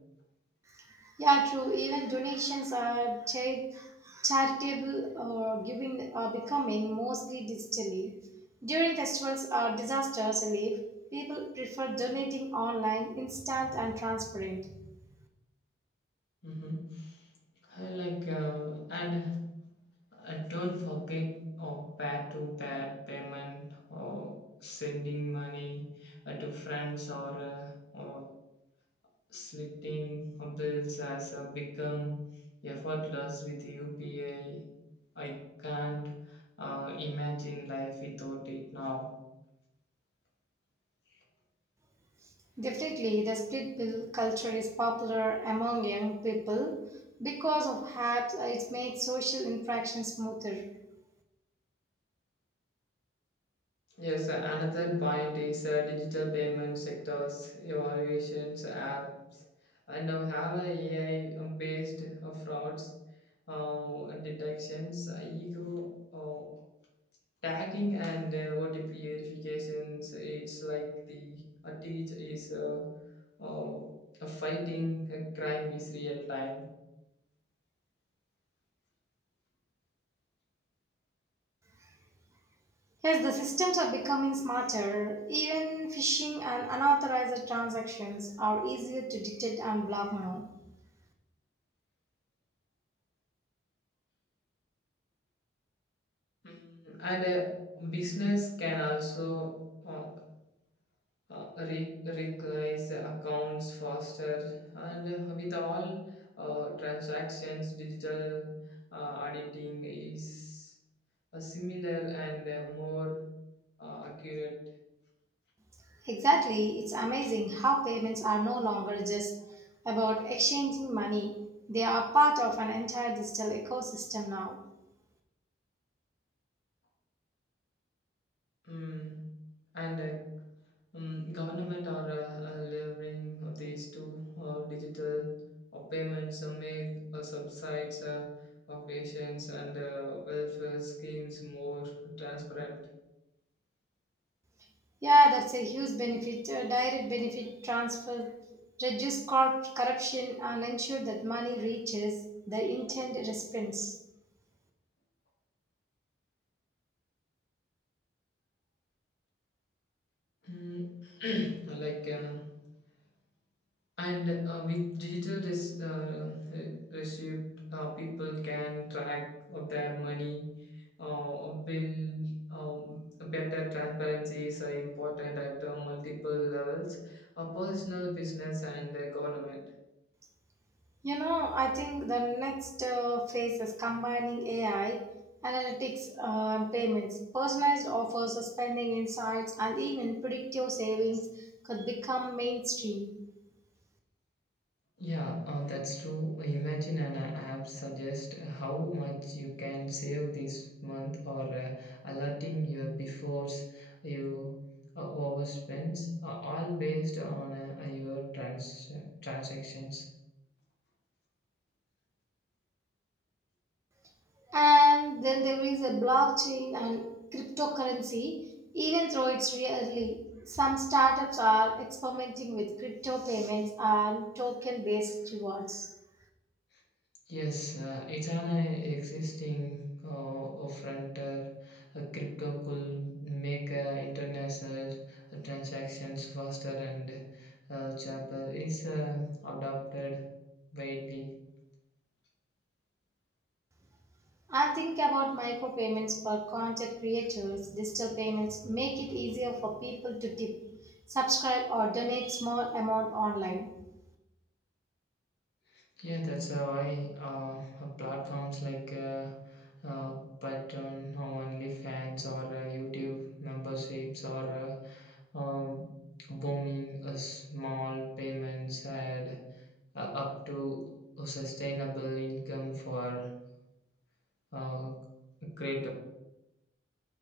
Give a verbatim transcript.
Yeah, true. Even donations are cha- charitable uh, giving are becoming mostly digitally. During festivals or disasters relief, people prefer donating online, instant and transparent. Mm-hmm. I like uh, and uh, don't forget of pair to pair payment or sending money uh, to friends or uh, or splitting bills has uh, become effortless with U P I. I I can't uh, imagine life without it now. Definitely, the split bill culture is popular among young people because of apps. It makes social interaction smoother. Yes, uh, another point is uh, digital payment sectors evaluations apps and now have a AI based uh, frauds uh, detections, uh, ego uh, tagging and uh, O T P verifications. It's like the uh, teach is uh, uh, a fighting a crime is real time. Yes, the systems are becoming smarter. Even phishing and unauthorized transactions are easier to detect and block now. Mm, and uh, business can also uh, uh, re- recognize accounts faster and uh, with all uh, transactions digital uh, auditing is uh, similar and uh, more uh, accurate. Exactly, it's amazing how payments are no longer just about exchanging money. They are part of an entire digital ecosystem now. Mm. and uh, um, government are uh, uh, leveraging these two uh, digital uh, payments uh, make uh, subsides uh, of patients and uh, welfare schemes more transparent. Yeah, that's a huge benefit. Uh, direct benefit transfer reduce corp- corruption and ensure that money reaches the intended recipients. Mm, like um, and uh, with digital res- uh, re- receipt uh, people can track of their money uh, build um, better transparency is uh, important at uh, multiple levels uh, personal business and uh, government. You know, I think the next uh, phase is combining A I, analytics, uh, and payments. Personalized offers, spending insights, and even predictive savings could become mainstream. Yeah, uh, that's true. Imagine an uh, app suggest how much you can save this month or uh, alerting you before you uh, overspend, uh, all based on uh, your trans- transactions. And then there is a blockchain and cryptocurrency. Even though it's really, some startups are experimenting with crypto payments and token based rewards. Yes, uh, it's an uh, existing uh, frontier. A crypto could make uh, international uh, transactions faster and uh, cheaper. Is uh, adopted widely. And think about micropayments for content creators. Digital payments make it easier for people to tip, subscribe, or donate small amount online. Yeah, that's uh, why uh, uh, platforms like uh, uh, Patreon, or OnlyFans, or uh, YouTube memberships are uh, um, booming. Uh, small payments had uh, up to a sustainable income for uh, creator.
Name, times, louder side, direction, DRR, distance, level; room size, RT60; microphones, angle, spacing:
voice 1, 1.0-8.1 8.6-10.8 11.1-14.6 42.6-46.7 47.2-50.6 83.0-90.4 116.0-119.3 119.8-121.3 121.7-124.6 145.0-148.3 148.8-152.2 152.5-154.0 181.0-185.0 185.4-193.1 214.5-217.1 217.3-218.4 218.7-220.2 220.5-225.9 244.5-250.5 251.1-253.7, right 1 dB, 15° right, 3 dB, 0.5 m, -31 dB
voice 2, 16.4-17.3 17.7-19.4 20.1-28.3 29.3-32.2 32.6-34.6 35.1-39.1 53.9-59.4 59.9-62.9 63.5-66.5 67.4-72.9 73.4-73.8 74.2-76.7 96.4-99.6 99.8-100.1 101.3-108.5 108.9-110.7 111.3-113.2 113.8-114.5 128.6-129.2 129.7-130.3 130.9-135.4 135.7-138.3 138.7-142.9 160.4-162.5 164.0-170.5 171.0-179.6 195.0-204.5 204.9-210.0 227.3-240.2 240.7-241.3 255.7-265.9 266.3-269.6 269.9-270.8 271.2-273.3 274.5-274.9 275.4-275.9, equal, 65° left, 0 dB, 1.5 m, -36 dB
6.9 x 3.1 x 4.8 m, 0.92 s
head